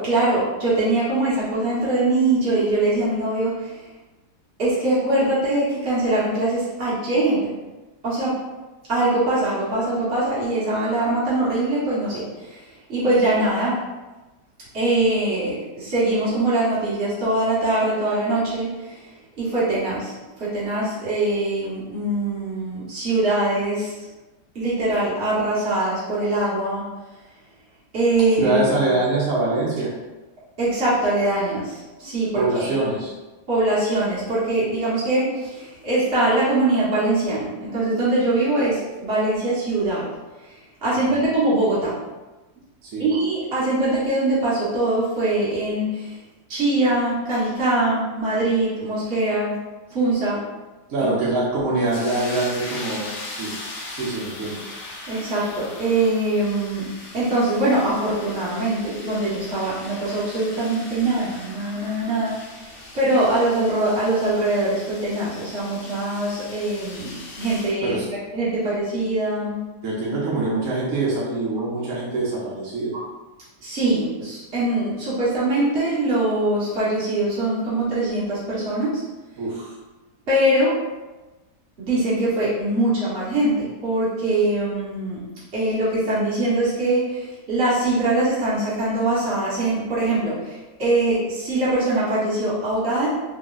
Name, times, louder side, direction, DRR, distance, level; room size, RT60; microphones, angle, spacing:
voice 1, 0.0-3.8 4.6-7.5 8.0-8.3 8.9-12.6 12.9-13.8 14.7-19.0 19.4-24.0 24.5-26.8 27.9-28.9 30.6-32.9 33.5-40.1 40.5-42.0 43.0-46.2 46.5-49.5 49.9-50.4 51.0-51.1 55.1-56.9 57.1-68.0 68.3-69.6 72.9-73.0 73.6-79.0 80.3-80.8 81.8-85.2 85.5-93.1, right 2 dB, 40° right, -11 dB, 1.6 m, -22 dB
voice 2, 28.4-29.9 32.3-33.1 40.9-41.3 42.8-43.1 50.9-53.5 53.9-54.6 67.8-68.1 69.8-72.9 79.4-79.8, right 2 dB, 60° right, -5 dB, 1.0 m, -24 dB
sound 1, 51.9-67.8, left 2 dB, 60° left, 0.8 m, -39 dB
3.5 x 2.3 x 3.8 m, 1.1 s
omnidirectional pair, 1.8 m